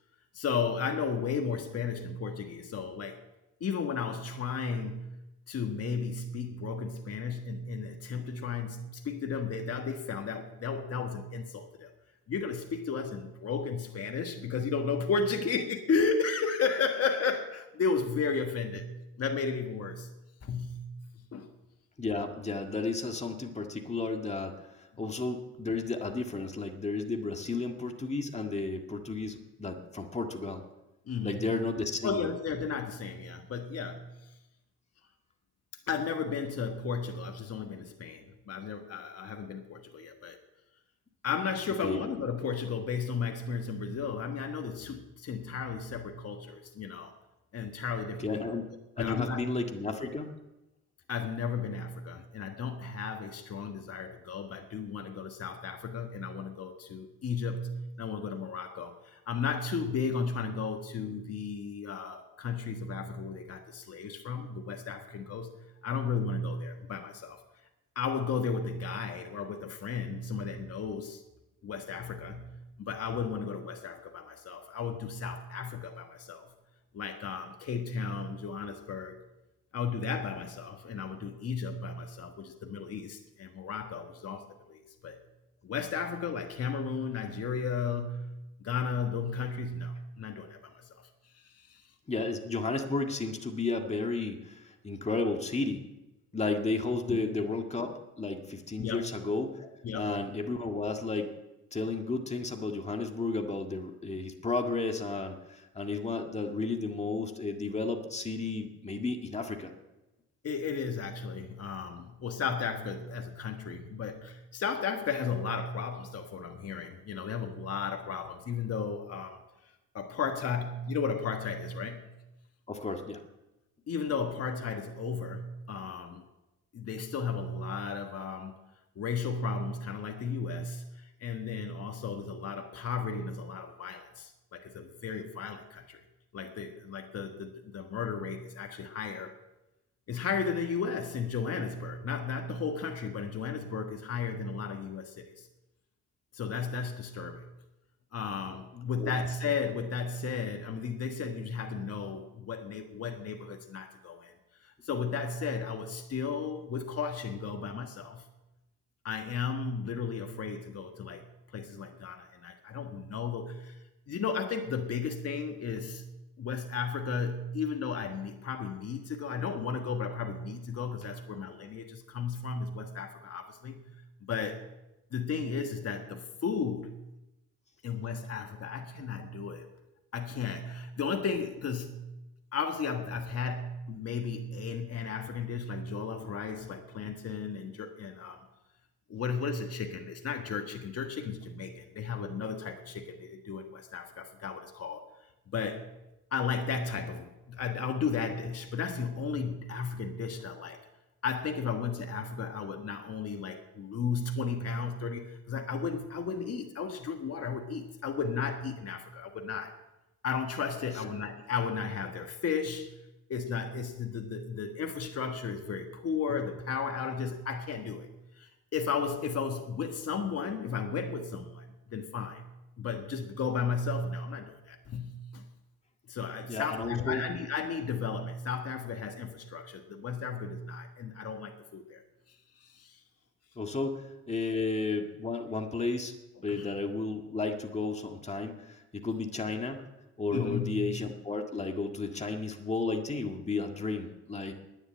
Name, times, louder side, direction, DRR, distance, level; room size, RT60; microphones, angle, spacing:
voice 1, 0.3-3.2 3.6-5.1 5.5-11.9 12.3-18.9 19.2-20.1 20.4-20.9 21.2-21.5 31.1-31.4 32.0-34.1 35.9-40.4 41.2-47.1 47.5-48.6 49.0-49.5 51.1-67.4 67.9-71.2 71.6-72.5 72.8-76.5 76.9-79.2 79.7-85.2 85.6-88.3 88.6-91.1 91.3-91.8 97.1-97.2 98.8-99.1 99.8-100.1 110.4-119.4 119.9-122.1 123.9-126.2 126.7-128.6 128.9-136.0 136.3-139.4 140.1-145.5 146.3-147.5 148.1-154.3 154.6-158.3 159.0-161.2 161.5-163.8 164.1-166.1 166.4-174.7 175.1-177.0 177.8-179.7 180.1-182.1 182.5-188.4 189.1-195.1 195.5-195.9 196.3-200.9 201.2-209.8 210.2-212.9 213.3-218.1 218.3-222.4 222.8-225.4 226.1-232.0 232.3-233.0 234.3-234.5 236.5-236.7 240.3-240.8, left 5 dB, 55° left, 5 dB, 1.5 m, -34 dB
voice 2, 22.0-30.6 31.2-32.3 41.8-42.0 48.2-50.3 92.1-95.8 96.3-101.3 101.7-109.7 122.7-123.2 149.0-149.2 171.3-171.4 210.9-211.0 226.5-227.2 233.6-236.2 236.4-239.8 240.2-244.5, left 3 dB, 20° left, 4 dB, 1.8 m, -33 dB
11.0 x 10.0 x 9.6 m, 0.96 s
cardioid pair, 90°, 30 cm